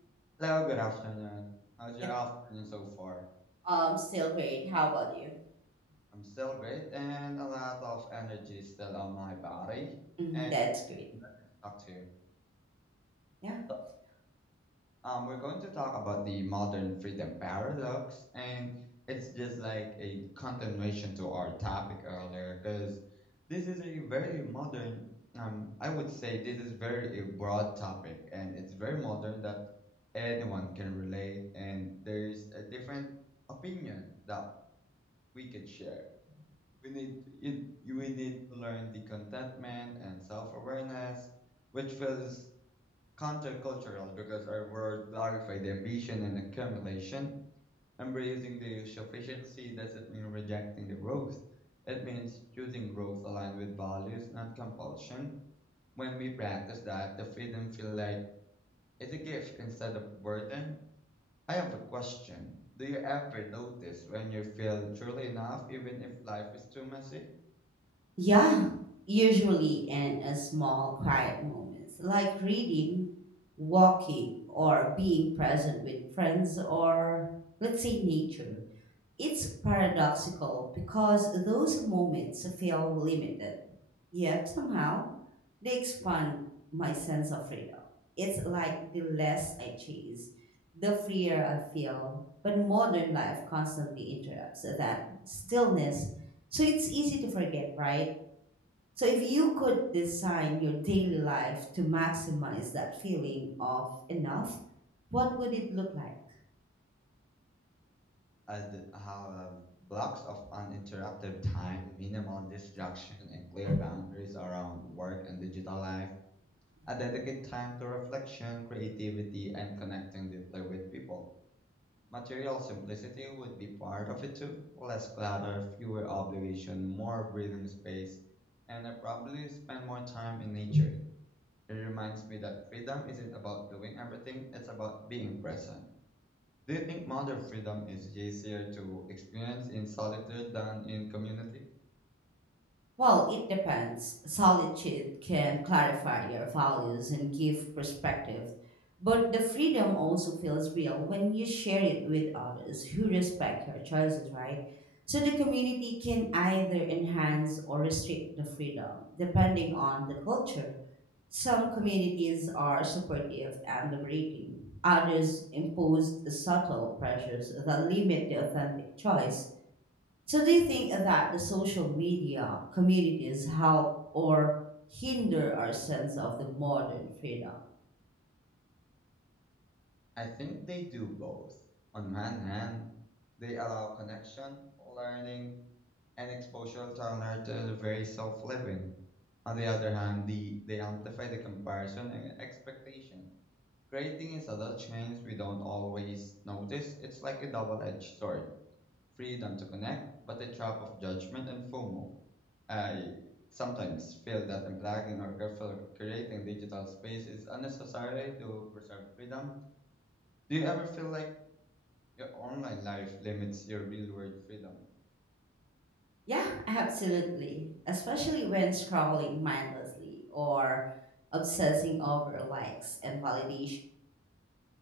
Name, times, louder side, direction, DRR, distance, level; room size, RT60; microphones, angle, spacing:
voice 1, 0.4-1.5 1.8-3.2 6.1-9.9 10.3-10.5 11.6-12.1 15.0-18.7 19.1-23.0 23.5-25.1 25.3-29.6 30.1-33.1 33.6-34.4 35.3-36.0 36.8-41.3 41.7-42.5 43.2-47.3 48.0-51.4 51.9-55.3 56.0-58.2 59.0-60.8 61.5-67.3 108.5-116.1 116.9-121.2 122.1-128.2 128.7-130.9 131.7-135.8 136.7-139.0 139.3-141.6 180.2-181.4 181.9-182.9 183.4-185.5 186.2-188.9 189.5-192.5 192.9-193.3 193.9-198.4 199.2-200.0 200.2-202.1 202.7-203.2 203.5-209.5 210.5-211.3 212.2-214.8, equal, 5° left, -1 dB, 0.8 m, -39 dB
voice 2, 3.6-5.4 10.2-11.0 13.4-13.6 68.2-68.7 69.1-73.1 73.6-77.3 77.6-78.6 79.2-83.5 84.1-85.1 85.6-86.4 86.7-87.6 88.2-90.2 90.8-94.9 95.3-96.1 96.5-98.1 99.0-104.5 105.1-106.1 113.7-113.8 130.7-130.9 143.0-148.4 149.0-154.6 155.1-160.7 161.3-164.6 164.8-168.7 169.0-169.4 170.3-173.8 174.1-174.5 174.9-177.6 216.3-220.8 221.3-223.8, right 1 dB, 30° right, 0 dB, 0.7 m, -30 dB
3.6 x 3.2 x 4.6 m, 0.73 s
head